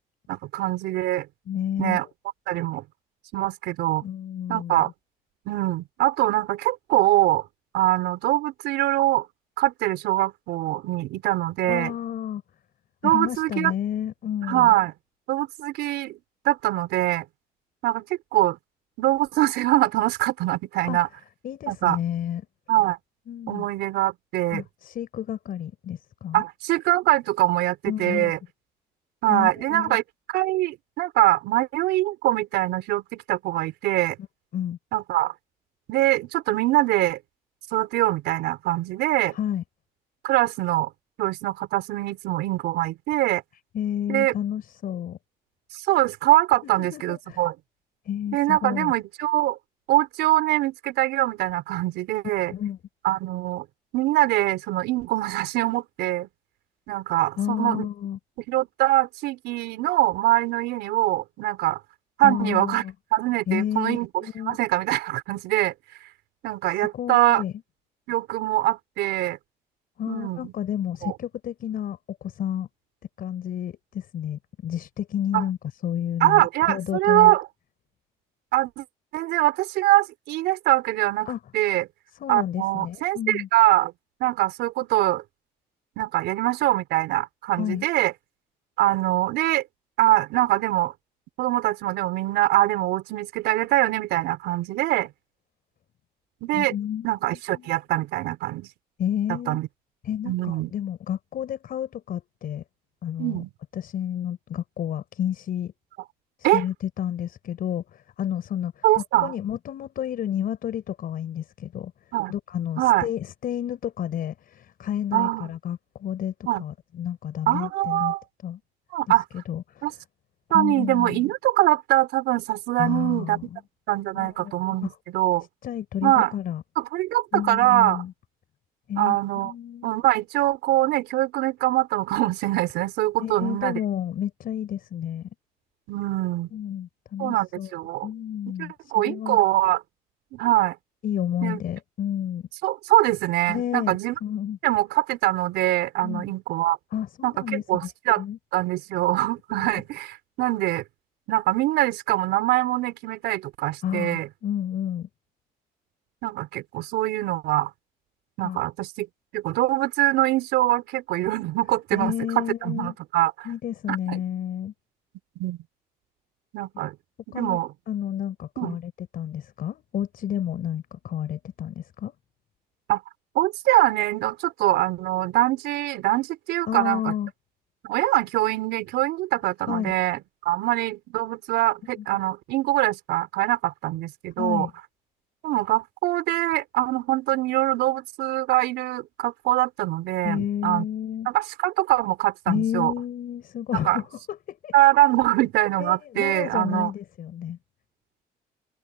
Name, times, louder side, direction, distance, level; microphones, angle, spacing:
voice 1, 0.3-1.3 1.8-2.1 2.5-2.8 3.3-4.0 4.5-4.9 5.5-7.4 7.7-9.3 9.6-11.9 13.0-13.7 14.5-14.9 15.3-16.2 16.4-17.2 17.8-18.1 18.3-18.6 19.0-21.1 21.7-22.0 22.7-23.0 23.5-24.6 26.3-28.4 29.2-30.0 30.3-34.2 34.9-35.3 35.9-37.2 37.7-39.4 40.2-40.9 41.2-43.4 44.1-44.3 45.7-47.5 48.3-49.6 49.9-52.5 53.0-53.6 53.9-56.3 56.9-57.9 58.5-61.8 62.2-62.8 63.1-64.1 64.5-65.7 66.4-67.4 68.1-69.4 70.1-70.5 71.0-71.1 75.3-75.4 76.2-77.4 78.5-78.8 79.1-81.9 82.3-83.9 84.2-85.2 86.0-88.1 88.8-89.6 90.0-90.9 91.4-95.1 96.4-96.7 97.0-98.7 99.5-99.7 100.2-100.7 103.2-103.5 106.4-106.6 108.8-109.3 112.1-112.3 112.8-113.1 115.1-115.5 116.5-116.6 117.5-118.2 118.9-119.2 119.8-119.9 120.5-123.4 123.9-125.5 126.0-126.3 126.8-128.0 129.0-129.5 129.8-133.8 135.9-136.5 137.2-138.1 138.6-139.8 140.3-140.8 141.4-141.6 142.6-144.1 144.6-146.8 147.2-148.2 148.5-150.8 151.3-154.3 156.2-157.7 158.4-159.1 159.3-163.5 163.9-164.2 165.4-165.6 166.5-166.9 167.3-167.7 168.6-168.8 172.9-173.0 173.3-177.1 177.8-184.7 185.4-190.8 191.3-192.9 193.8-194.0 194.7-196.9, right 16 dB, 85° right, 4.6 m, -23 dB
voice 2, 1.5-2.0 4.0-4.8 11.7-12.4 13.0-14.7 20.8-21.0 21.4-22.4 23.3-23.7 24.5-26.5 27.9-28.3 29.3-30.0 34.5-34.8 39.3-39.6 43.7-45.2 46.8-47.4 48.1-48.9 52.5-52.8 57.4-58.2 62.2-62.9 63.5-64.6 66.9-67.5 70.0-72.7 73.2-76.4 76.7-77.4 81.3-81.4 82.2-83.5 87.6-87.9 96.5-97.1 97.5-97.7 99.0-99.6 100.0-102.6 103.0-103.4 103.7-105.7 106.4-111.9 112.3-118.1 118.4-118.6 119.1-119.9 120.5-121.2 122.8-123.6 124.1-124.5 124.8-124.9 125.6-126.6 127.3-128.1 128.9-129.2 129.4-129.9 133.2-135.3 136.5-137.7 138.0-139.4 141.0-142.5 143.5-143.9 144.2-144.6 146.0-146.3 146.9-147.9 148.2-148.4 153.8-155.1 158.4-158.6 161.9-162.9 163.4-164.7 167.3-167.6 167.9-172.1 176.7-177.3 179.7-179.9 182.0-182.1 184.4-184.7 190.2-191.3 192.5-194.7 195.8-197.6, left 10 dB, 60° left, 5.4 m, -30 dB
cardioid pair, 110°, 17 cm